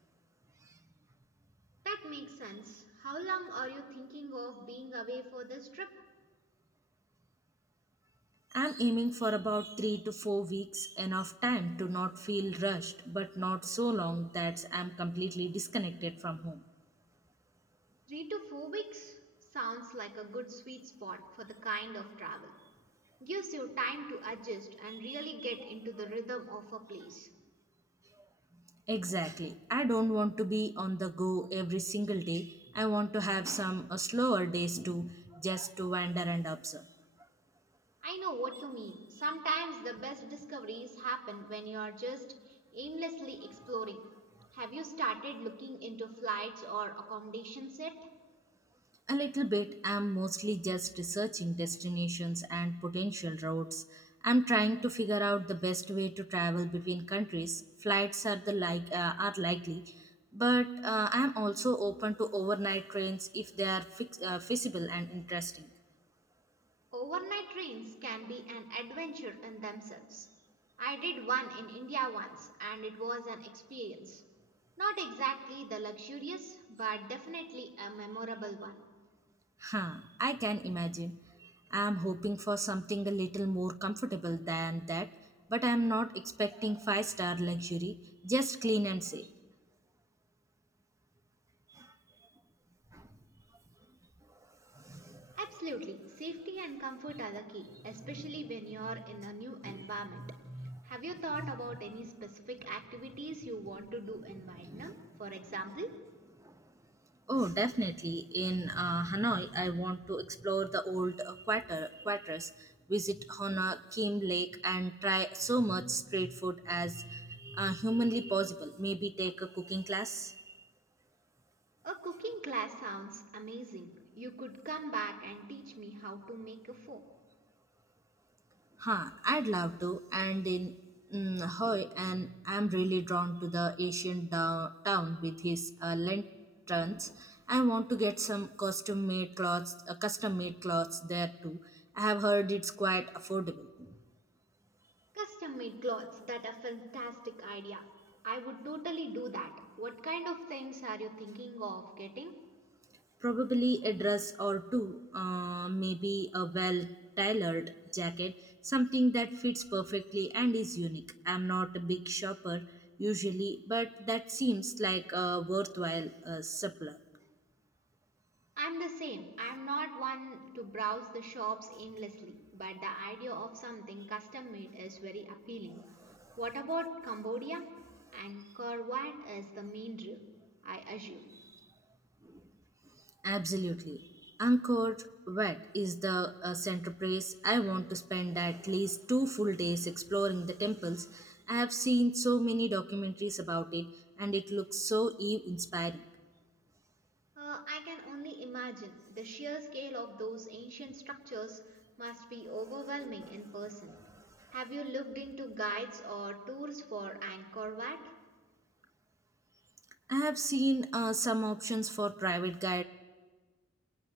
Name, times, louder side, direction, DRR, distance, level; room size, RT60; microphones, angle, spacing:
voice 1, 1.8-5.9 18.1-19.2 19.5-22.5 23.2-27.3 38.0-42.2 42.7-44.0 44.5-47.9 66.9-70.3 70.8-74.2 74.8-78.8 95.3-100.2 100.8-104.9 105.2-105.9 121.8-127.0 145.1-147.8 148.2-149.5 149.8-152.3 168.6-175.8 176.4-177.7 178.1-180.2 180.6-181.3 197.4-201.6 202.0-204.0 204.5-208.1, right 3 dB, 45° right, 3 dB, 2.7 m, -40 dB
voice 2, 8.5-16.6 24.9-25.3 26.0-26.1 28.9-36.9 49.1-65.7 79.6-85.1 85.5-88.0 88.2-89.3 91.7-91.9 92.9-93.1 94.7-95.4 99.6-100.8 101.4-101.5 104.5-105.4 106.4-106.5 107.3-120.5 128.8-130.8 131.1-136.3 136.7-144.0 153.2-162.7 163.0-167.0 176.1-176.4 178.1-178.2 182.2-182.4 183.2-196.0 204.2-204.5 210.1-212.8, right 1 dB, 15° right, 10 dB, 0.8 m, -33 dB
29.0 x 20.5 x 9.7 m, 1.3 s
head